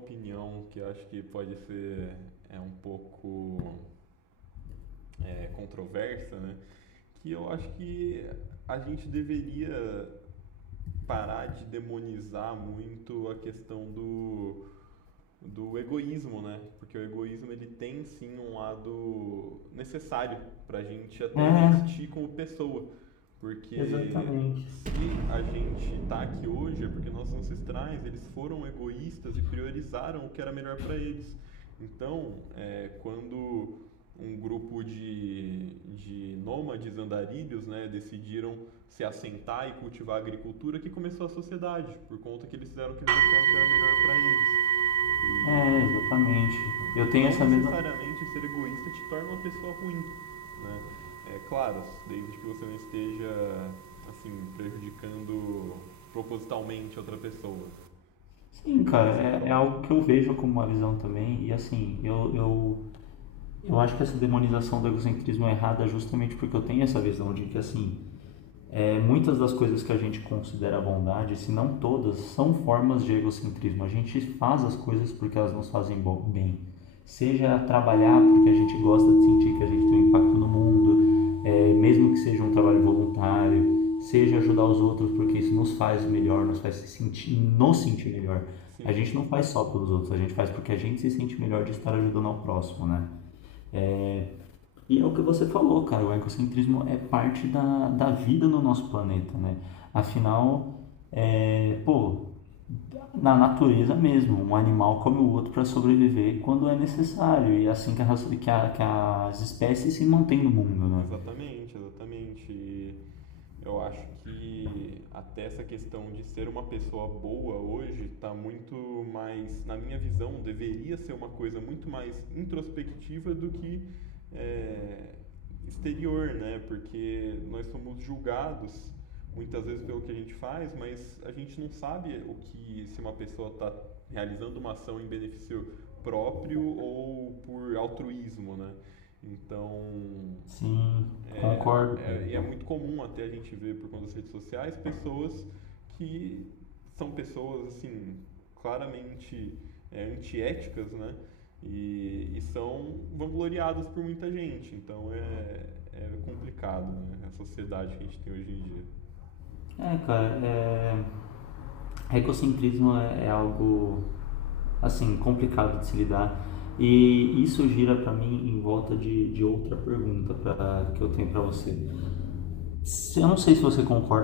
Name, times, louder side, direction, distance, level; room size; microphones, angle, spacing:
voice 1, 0.0-2.2 2.5-3.9 5.2-6.5 7.2-8.3 8.7-10.1 11.1-14.6 15.4-16.6 16.9-20.4 20.7-22.9 23.4-24.4 24.9-31.2 31.8-33.7 34.2-38.6 39.0-44.4 45.2-46.1 47.0-50.1 50.6-50.8 51.2-53.8 54.0-55.9 56.1-57.8 58.7-59.6 88.8-89.1 111.0-112.9 113.6-123.9 124.3-125.1 125.6-128.8 129.4-133.8 134.1-135.6 136.0-138.8 139.2-140.4 141.3-145.4 146.0-146.5 147.0-148.2 148.6-149.5 149.9-151.1 151.6-158.9, right 10 dB, 85° right, 1.9 m, -37 dB
voice 2, 21.4-21.9 23.8-24.6 30.8-30.9 45.3-47.8 58.6-62.8 63.6-68.3 68.7-76.7 77.1-94.4 94.9-100.8 101.1-102.3 102.7-111.2 125.8-125.9 140.5-142.5 159.8-174.2, left 12 dB, 85° left, 1.1 m, -25 dB
Explosion, 24.9-30.0, right 2 dB, 25° right, 3.8 m, -35 dB
sound 1, 43.1-56.0 56.8-56.9 57.5-57.6, right 9 dB, 70° right, 1.9 m, -29 dB
sound 2, 77.9-86.6, left 2 dB, 20° left, 1.0 m, -22 dB
25.5 x 12.0 x 4.2 m
cardioid pair, 90°, 30 cm